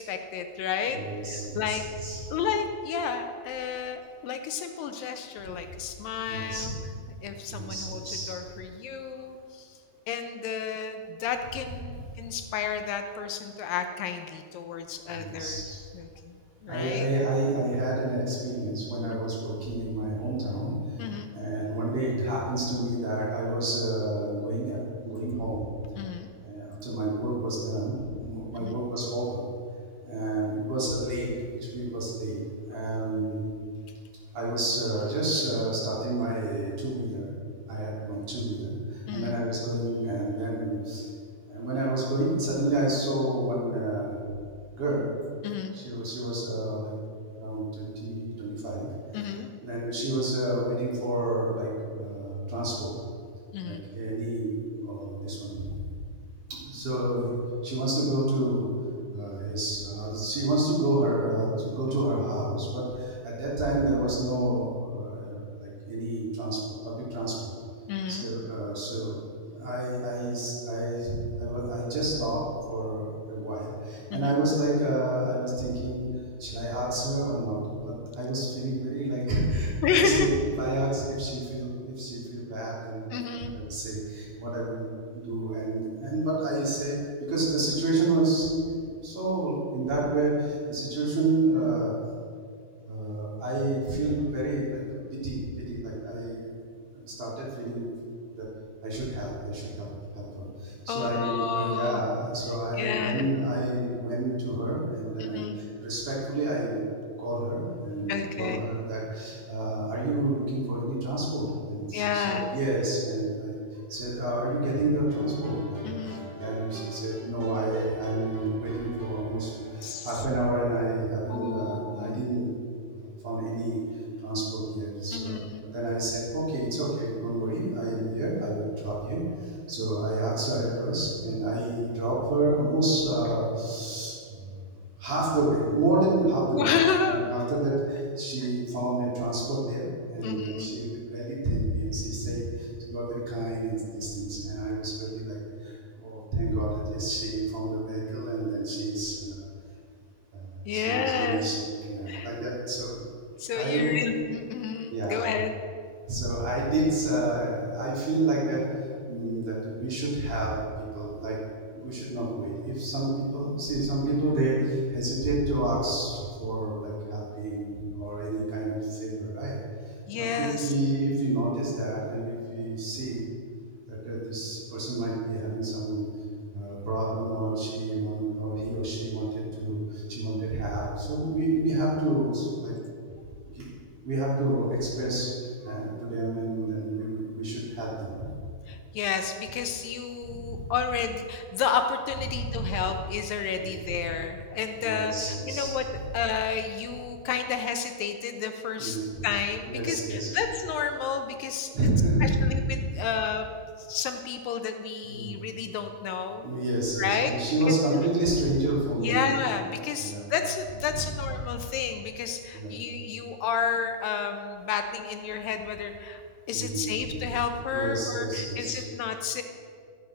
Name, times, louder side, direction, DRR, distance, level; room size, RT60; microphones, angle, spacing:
voice 1, 0.0-1.8 2.3-6.7 7.2-9.8 10.1-15.6 15.9-16.4 16.6-17.1 21.0-21.3 26.0-26.3 28.6-28.8 39.1-39.3 45.4-45.7 49.1-49.5 53.5-53.8 67.9-68.3 74.1-74.3 79.8-80.3 83.1-83.5 100.9-102.0 102.8-103.3 105.2-105.6 108.1-108.6 111.9-112.5 115.9-116.2 119.8-120.2 121.3-122.2 125.1-125.6 136.5-137.5 140.2-140.7 150.7-151.4 152.1-152.3 153.4-155.5 170.1-170.7 188.7-195.9 196.1-201.7 202.2-203.5 203.8-206.5 207.0-207.3 207.7-207.8 209.0-216.2 216.5-219.4, left 7 dB, 75° left, 7 dB, 2.4 m, -31 dB
voice 2, 0.9-2.2 5.4-5.5 6.3-6.7 7.5-8.3 12.0-12.1 15.1-15.8 16.6-20.7 21.3-25.7 26.4-29.4 30.0-32.4 32.7-33.4 34.3-37.3 37.7-41.1 41.5-44.2 44.8-45.1 45.7-46.9 47.4-48.9 49.6-52.9 53.6-55.8 56.5-57.3 57.6-58.7 59.1-66.6 66.8-67.5 68.1-69.2 69.5-76.1 76.4-77.6 77.8-79.7 80.0-83.2 83.5-91.9 92.8-95.4 95.7-96.5 96.9-97.9 98.3-98.5 98.8-99.9 100.1-106.8 107.2-113.5 113.9-116.1 116.4-122.5 122.9-123.8 124.2-134.4 134.7-136.7 137.1-139.8 140.1-149.5 150.3-150.4 150.7-151.6 151.9-153.0 153.5-153.9 154.9-155.2 156.1-161.4 161.7-169.6 169.9-173.3 173.9-176.1 176.5-182.7 183.5-183.7 184.0-185.3 185.6-188.3 190.2-190.6 192.3-192.6 193.6-194.0 194.8-195.7 198.8-199.1 199.7-200.3 201.7-202.4 205.0-205.4 206.4-209.3 210.0-210.3 210.9-211.0 212.5-212.8 216.5-217.2 217.7-218.8, right 1 dB, 55° right, -6 dB, 5.3 m, -29 dB
sound 1, 115.1-120.2, right 2 dB, 30° right, 2.9 m, -42 dB
13.5 x 11.5 x 6.4 m, 2.2 s
omnidirectional pair, 4.2 m